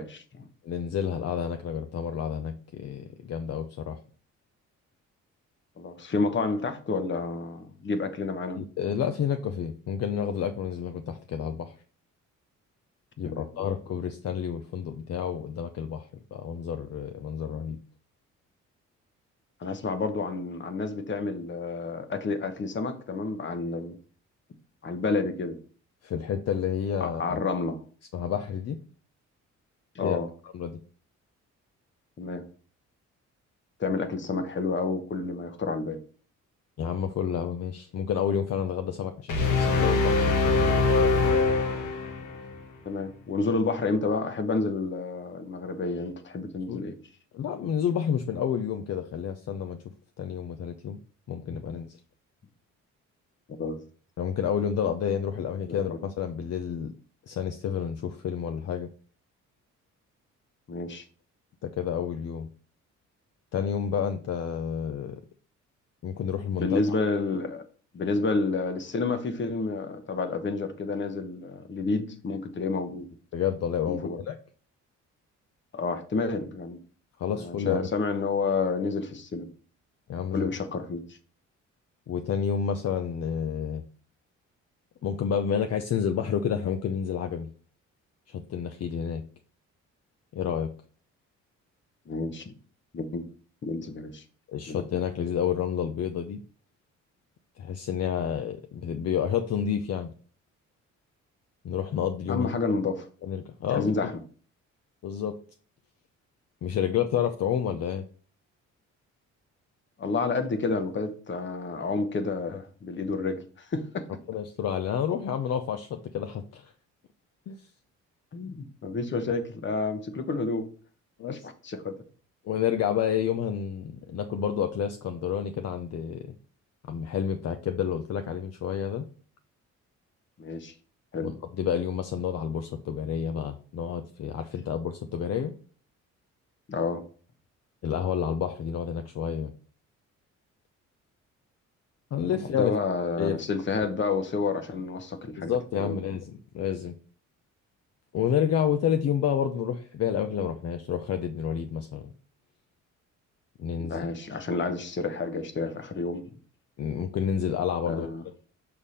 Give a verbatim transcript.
ننزلها القعدة هناك، أنا جربتها مرة، القعدة هناك آه، جامدة أوي بصراحة. خلاص، في مطاعم تحت ولا نجيب أكلنا معانا؟ آه، لا، في هناك كافيه ممكن ناخد الأكل وننزل ناكل تحت كده على البحر. يبقى في تمام. ظهرك كوبري ستانلي والفندق بتاعه وقدامك البحر، يبقى منظر آه، منظر رهيب. أنا أسمع برضو عن عن ناس بتعمل آه، أكل أكل سمك، تمام، على على البلد كده، في الحتة اللي ع- هي على الرملة. اسمها بحر دي، اللي هي اه، الرملة دي. تمام. تعمل أكل السمك حلو أوي، كل ما يخطر على البال. يا عم فل أوي، ماشي، ممكن أول يوم فعلا نتغدى سمك عشان نستمتع بالبحر. تمام. ونزول البحر إمتى بقى؟ أحب أنزل ال- المغربية، أنت تحب تنزل نزول، إيه؟ لا، نزول البحر مش من أول يوم كده، خليها استنى ما نشوف تاني يوم وتالت يوم ممكن نبقى ننزل. خلاص. يعني ممكن أول يوم ده نقضيها إيه، نروح الأماكن كده، نروح مثلا بالليل سان ستيفن نشوف فيلم ولا حاجة. ماشي. ده كده أول يوم. تاني يوم بقى أنت ممكن نروح بالنسبة المنتزه. ل... بالنسبة ل- للسينما، في فيلم تبع الأفينجر كده نازل جديد، ممكن تلاقيه موجود. بجد والله يبقى موجود نشوفه. هناك. اه، احتمال يعني. خلاص آه، فل يا شا- عم. سامع إن هو نزل في السينما، يا عم كل زي الفل. بيشكر فيه. وتاني يوم مثلا آه، ممكن بقى بما إنك عايز تنزل بحر وكده، احنا ممكن ننزل عجمي، شط النخيل هناك. إيه رأيك؟ ماشي. جميل. ننزل يا باشا. الشط هناك لذيذ أوي، الرملة البيضة دي تحس إن هي بت- بيبقى شط نضيف يعني. نروح نقضي أهم اليومين حاجة النظافة، ونرجع، مش اه عايزين بالظبط. زحمة. بالظبط. مش الرجالة بتعرف تعوم ولا ايه؟ الله على قد كده، لغاية آه، أعوم كده بالإيد والرجل. ربنا يستر علينا، هنروح يا عم نقف على الشط كده حتى. مفيش مشاكل، آه، امسك لكم الهدوم، مش محدش ياخدها. ونرجع بقى ايه يومها، ن- ناكل برضو أكلة اسكندراني كده عند عم حلمي بتاع الكبدة اللي قلت لك عليه من شوية ده. ماشي، حلو. ونقضي بقى اليوم مثلا نقعد على البورصة التجارية بقى، نقعد في، عارف انت البورصة التجارية، اه، القهوة اللي على البحر دي، نقعد هناك شوية، هنلف نقضيها يعني في بقى البيت. سيلفيهات بقى وصور عشان نوثق الحاجات بالظبط يا عم، الحلوة دي. لازم لازم. ونرجع، وتالت يوم بقى برضه نروح باقي الأماكن اللي ما رحناش، نروح خالد بن الوليد مثلا، ننزل. ماشي، عشان اللي عايز يشتري حاجة يشتريها في آخر يوم. ممكن ننزل قلعة برضه آه.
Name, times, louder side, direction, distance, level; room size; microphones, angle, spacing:
voice 1, 0.0-0.5 5.8-8.6 13.2-13.7 19.6-24.0 24.8-25.5 27.0-27.8 29.9-30.3 32.2-32.4 33.8-36.0 42.8-46.9 53.6-53.8 55.7-55.8 60.7-61.0 66.6-67.6 67.9-73.1 73.9-74.2 75.7-76.8 77.3-79.5 80.3-81.2 92.1-92.5 92.9-93.3 93.6-94.2 94.7-94.8 102.3-103.1 103.7-104.1 110.0-114.1 118.3-120.7 121.3-122.0 130.4-130.7 131.1-131.3 136.7-137.0 142.6-146.0 153.9-156.2 157.9-158.2, left 4 dB, 40° left, 1.0 m, -30 dB
voice 2, 0.6-4.0 8.6-11.7 13.2-17.8 26.0-27.4 28.1-28.8 30.0-30.2 30.5-30.8 36.8-40.7 46.7-46.8 47.3-49.8 50.2-51.0 51.3-52.0 54.2-56.9 57.3-58.9 61.6-62.5 63.5-65.2 66.0-67.0 73.3-74.3 77.2-77.9 80.1-80.5 82.1-83.8 85.0-87.5 88.3-89.2 90.3-90.7 94.5-96.4 97.6-100.1 101.6-102.5 103.3-103.9 105.0-105.4 106.6-108.0 114.3-116.7 117.5-117.6 121.2-121.5 122.4-126.3 126.8-129.1 131.2-135.5 137.8-139.5 142.1-142.7 143.2-143.4 145.4-146.9 148.1-152.1 153.6-154.1 156.8-158.1, left 8 dB, 55° left, 0.6 m, -29 dB
sound 1, 39.3-42.5, left 3 dB, 90° left, 1.3 m, -23 dB
6.7 x 3.6 x 4.2 m
cardioid pair, 90°, 30 cm